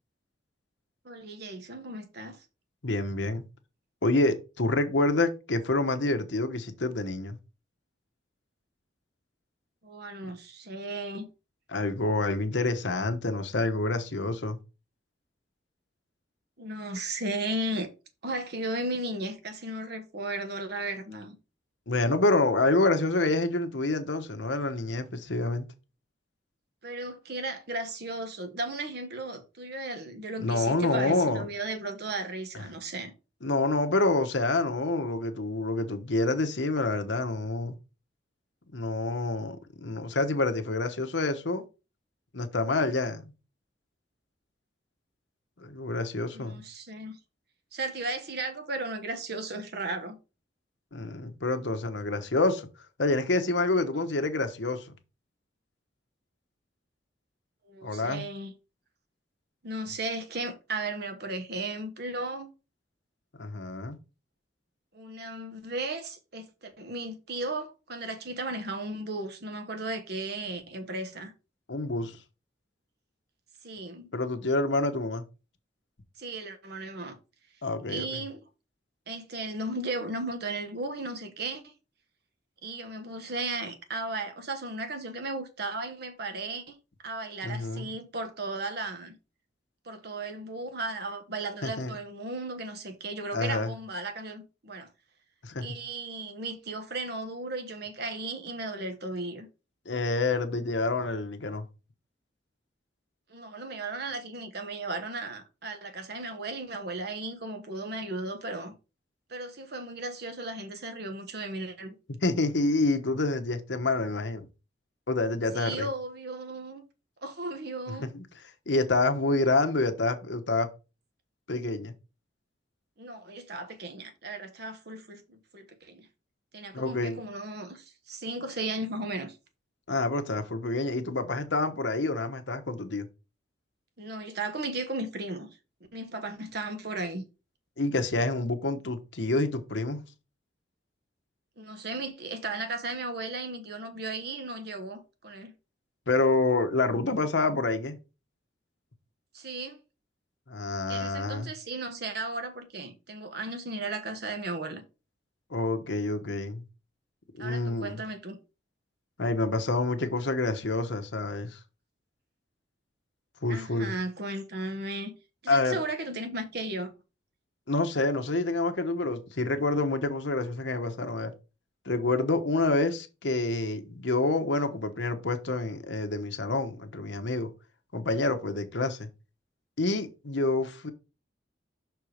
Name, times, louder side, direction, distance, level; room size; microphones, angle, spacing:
voice 1, 1.0-2.4 9.8-11.3 16.6-17.9 18.2-21.4 26.8-33.1 46.3-47.2 47.7-50.2 57.6-58.5 59.6-62.5 64.9-71.3 73.6-74.1 76.2-77.2 77.9-78.4 79.1-81.7 82.6-86.8 87.0-89.2 89.8-94.9 95.6-99.5 103.3-108.7 109.3-112.0 115.5-116.8 117.2-118.1 123.0-126.1 126.5-129.4 134.0-135.5 135.9-137.2 141.6-145.5 149.3-149.8 150.9-154.8 157.4-158.4 163.5-165.1 165.4-166.9, right 2 dB, 60° right, 1.4 m, -35 dB
voice 2, 2.8-3.5 4.0-7.4 11.7-14.6 21.9-25.7 30.4-31.4 33.4-37.8 38.7-39.6 39.8-41.6 42.3-43.2 45.6-46.6 50.9-52.7 53.0-54.9 57.8-58.3 63.4-64.0 71.7-72.2 74.1-75.2 77.6-78.2 87.4-87.9 91.6-92.0 93.3-93.7 95.4-95.6 99.8-101.6 112.1-114.4 115.1-115.9 118.0-118.2 118.7-120.7 121.5-121.9 126.7-127.2 129.9-133.1 137.8-140.0 146.1-148.0 150.5-151.5 155.5-156.6 157.4-158.0 159.2-161.6 163.4-163.9 165.5-165.8 167.7-171.3 171.8-177.5 177.9-179.1 179.8-180.9, left 2 dB, 85° left, 1.1 m, -27 dB
6.1 x 4.6 x 4.9 m
head